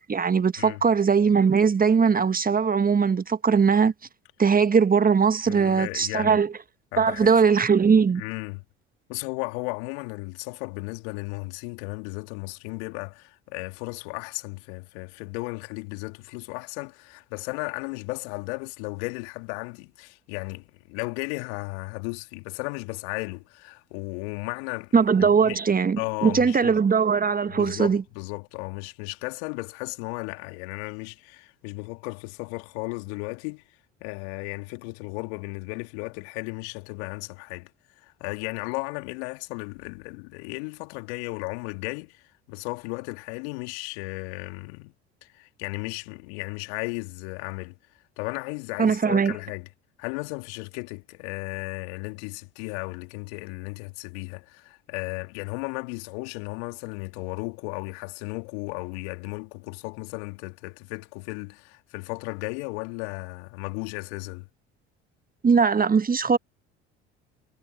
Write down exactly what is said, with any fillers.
يعني امم. بتفكر زي ما الناس دايما او الشباب عموما بتفكر انها تهاجر بره مصر، آه، م- يعني تشتغل، تشتغل في دول بحس. الخليج. امم. بص، هو هو عموما السفر بالنسبة للمهندسين كمان بالذات المصريين بيبقى آه، فرصه أحسن في في في الدول الخليج بالذات، وفلوسه أحسن. بس أنا أنا مش بسعى لده، بس لو جالي لحد عندي يعني، لو جالي ه- هدوس فيه، بس أنا مش بسعى له. ومعنى ما م- بتدورش يعني، اه مش انت مش اللي مش بتدور على الفرصة دي. بالظبط بالظبط اه مش مش كسل، بس حاسس ان هو لا، يعني انا مش مش بفكر في السفر خالص دلوقتي. آه يعني فكرة الغربة بالنسبة لي في الوقت الحالي مش هتبقى انسب حاجة. آه يعني الله اعلم ايه اللي هيحصل ال- ال- ال- ايه الفترة الجاية والعمر الجاي. بس هو في الوقت الحالي مش آه يعني مش يعني مش عايز اعمله. طب انا عايز عايز انا اسالك على فاهمك. حاجة. هل مثلا في شركتك آه اللي انت سبتيها او اللي كنت اللي انت هتسيبيها، آه، يعني هما ما بيسعوش ان هما مثلا يطوروكوا او يحسنوكوا او يقدموا لكم كورسات مثلا ت- ت- تفيدكوا في ال- في الفترة الجاية، ولا ما جوش اساسا؟ لا لا، مفيش خالص.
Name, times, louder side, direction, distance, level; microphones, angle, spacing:
voice 1, 0.1-3.9 4.4-6.5 7.0-8.2 24.9-28.0 48.8-49.3 65.4-66.4, right 6 dB, 25° right, 1.3 m, -20 dB
voice 2, 5.5-6.4 6.9-7.3 8.2-8.6 9.1-24.9 25.2-25.6 26.0-26.8 27.5-33.6 34.0-37.7 38.0-44.9 45.2-47.8 48.2-49.7 50.0-64.5, left 31 dB, 70° left, 2.5 m, -35 dB
figure-of-eight pair, 60°, 35 cm